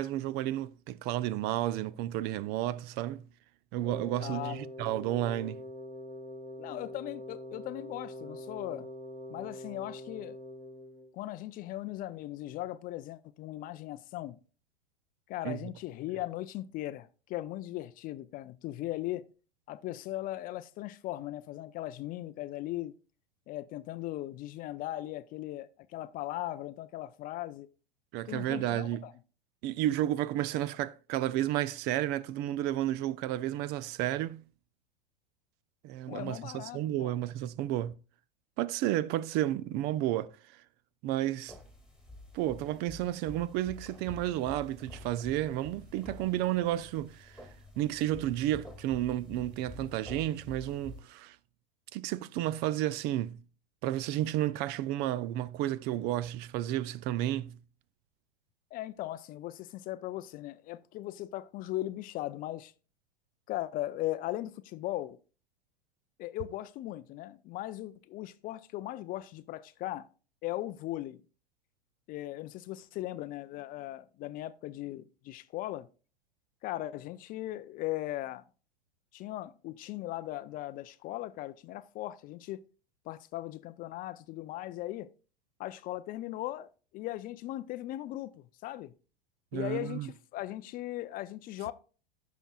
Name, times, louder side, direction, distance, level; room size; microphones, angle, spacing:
voice 1, 0.0-3.3 3.7-5.6 15.4-15.6 28.1-29.0 29.6-34.4 35.8-38.0 38.6-40.6 41.0-41.6 42.3-47.3 47.8-51.4 51.9-53.4 53.8-57.6 89.5-90.1, right 13 dB, 35° right, 0.5 m, -32 dB
Wind instrument woodwind instrument, 3.8-11.1, equal, 80° right, 4.4 m, -44 dB
voice 2, 4.2-4.6 6.6-8.9 9.3-10.4 11.1-14.4 15.3-19.2 19.7-22.9 23.5-27.7 28.3-29.1 36.1-37.2 58.7-62.7 63.5-65.2 66.2-70.1 70.4-71.2 72.1-75.9 76.6-78.4 79.1-82.6 83.1-85.1 85.6-88.9 89.5-91.7, left 15 dB, 30° left, 0.4 m, -38 dB
sound 1, 41.5-51.0, left 2 dB, 5° right, 2.1 m, -49 dB
15.0 x 6.1 x 2.3 m
hypercardioid pair, 95°, 29 cm